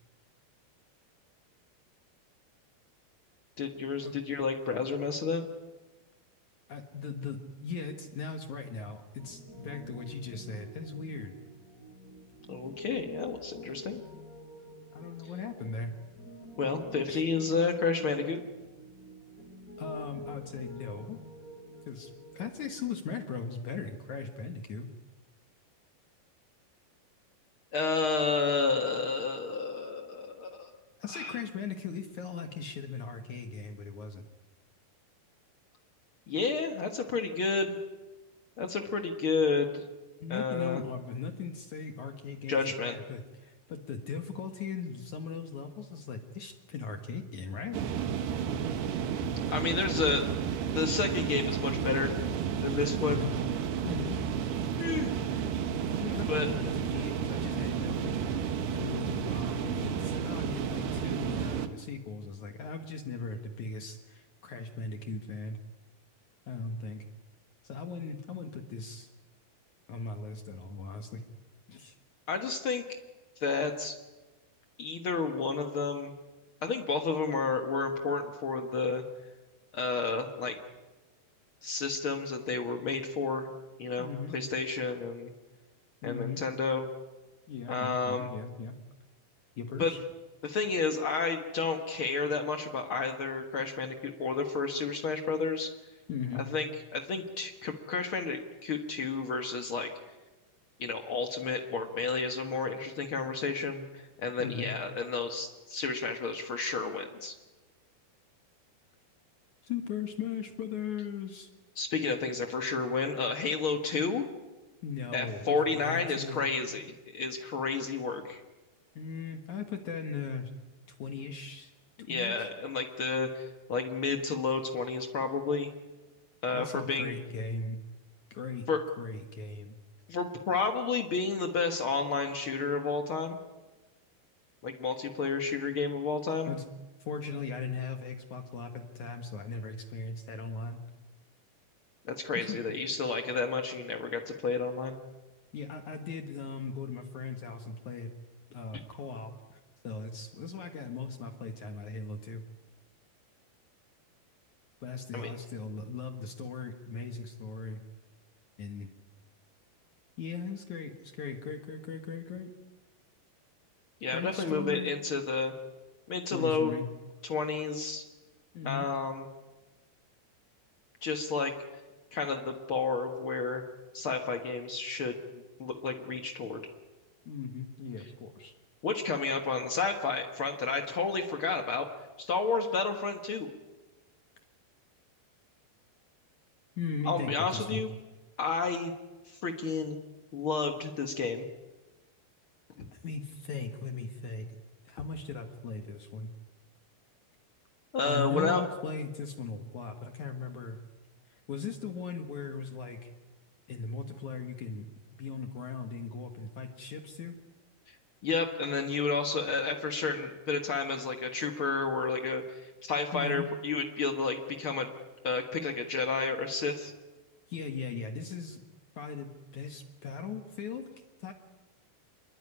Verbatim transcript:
Did yours, did your like browser mess with it? I, the the yeah, it's now it's right now. It's back to what you just said. That's weird. Okay, that was interesting. I don't know what happened there. Well, fifty is uh, Crash Bandicoot. Um, I would say no, because I'd say Super Smash Bros. Is better than Crash Bandicoot. Uh, I say Crash Bandicoot. It felt like it should have been an arcade game, but it wasn't. Yeah, that's a pretty good. That's a pretty good. Nothing, uh, nothing to say arcade game judgment. But, but the difficulty in some of those levels is like this should be an arcade game, right? I mean, there's a the second game is much better than this one, but. Sequels, it's like I'm just never the biggest Crash Bandicoot fan. I don't think so. I wouldn't. I wouldn't put this on my list at all, honestly. I just think that either one of them. I think both of them are were important for the uh, like systems that they were made for. You know, mm-hmm. PlayStation and and mm-hmm. Nintendo. Yeah. Um, yeah. Yeah. But. The thing is, I don't care that much about either Crash Bandicoot or the first Super Smash Brothers. Mm-hmm. I think I think t- Crash Bandicoot two versus like, you know, Ultimate or Melee is a more interesting conversation, and then mm-hmm. yeah, and those Super Smash Brothers for sure wins. Super Smash Brothers. Speaking of things that for sure win, uh, Halo two no. at forty-nine is crazy. Is crazy work. Mm, I put that in the twenty-ish. Yeah, and like the like mid to low twenties probably. Uh, That's for a being great game, great, for, great game. For probably being the best online shooter of all time, like multiplayer shooter game of all time. Fortunately, I didn't have Xbox Live at the time, so I never experienced that online. That's crazy that you still like it that much and you never got to play it online. Yeah, I, I did um, go to my friend's house and play it. Uh, co-op, so it's this is why I got most of my playtime out of Halo two. But I still, I, mean, I still love the story, amazing story, and yeah, it's great. It's great, great, great, great, great, great. Yeah, I'm definitely move it into the mid to low twenties. Mm-hmm. Um, just like kind of the bar of where sci-fi games should look like reach toward. Mm-hmm. Yeah, of course. Which coming up on the sci-fi front that I totally forgot about, Star Wars Battlefront two. Hmm, I'll be honest with you, I freaking loved this game. Let me think, let me think. How much did I play this one? Uh, I without played this one a lot, but I can't remember. Was this the one where it was like in the multiplayer you can be on the ground and go up and fight ships too? Yep, and then you would also, after a certain bit of time as like a trooper or like a TIE fighter, mm-hmm. you would be able to like become a, uh, pick like a Jedi or a Sith. Yeah, yeah, yeah. This is probably the best Battlefield type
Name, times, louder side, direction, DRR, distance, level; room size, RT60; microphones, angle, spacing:
voice 1, 3.6-5.4 12.5-14.0 16.6-18.4 27.7-30.7 31.1-31.4 36.3-37.8 38.6-39.8 40.3-40.8 42.5-43.0 49.5-50.3 50.7-52.1 52.6-53.2 54.8-55.1 56.3-56.5 72.3-73.0 73.4-74.0 74.8-76.1 76.6-79.0 79.7-80.6 81.6-83.5 83.8-85.3 86.0-86.8 87.7-88.3 89.8-89.9 90.4-95.7 96.3-96.7 96.9-99.9 100.8-107.3 111.8-114.2 115.1-118.4 122.1-125.7 126.4-127.1 128.7-128.8 130.1-133.4 134.6-136.5 142.1-144.9 155.1-155.3 164.0-165.5 166.1-166.7 167.2-168.0 168.6-169.2 171.0-171.5 172.1-173.6 173.9-175.1 175.6-176.6 178.8-181.9 182.2-183.5 187.0-187.9 188.4-188.9 189.3-190.0 190.3-191.4 192.8-192.9 197.9-198.6 208.2-214.9 215.2-216.9, left 4 dB, 85° left, 5 dB, 1.1 m, -31 dB
voice 2, 6.7-11.3 13.7-13.8 14.9-15.9 17.1-17.2 19.8-21.2 21.9-24.9 31.0-34.2 40.2-47.8 53.0-53.3 53.8-54.2 56.0-58.1 58.7-65.6 66.5-67.0 67.6-69.1 69.9-71.2 71.7-72.0 84.0-84.4 86.0-86.4 87.5-88.8 89.6-90.0 96.1-96.4 104.4-104.7 109.6-111.5 114.8-116.8 119.0-120.5 120.9-121.7 122.1-122.5 126.5-127.8 128.3-128.7 129.0-129.8 136.5-136.7 137.0-140.8 142.4-142.6 145.5-148.1 148.5-152.4 154.8-157.8 158.6-158.9 160.2-162.5 164.1-164.9 166.3-166.8 168.5-168.9 177.3-178.5 186.8-187.8 192.9-194.5 194.8-196.3 198.0-200.8 201.3-203.1 203.7-204.8 205.1-207.3 213.1-213.5 217.5-218.6 218.9-220.9 221.2-221.3, left 5 dB, 60° left, 6 dB, 2.3 m, -38 dB
Piano, 9.2-22.9, left 1 dB, 20° left, 4.0 m, -47 dB
sound 1, 47.7-61.7, right 7 dB, 75° right, 3.5 m, -32 dB
27.5 x 22.0 x 9.9 m, 1.2 s
omnidirectional pair, 4.8 m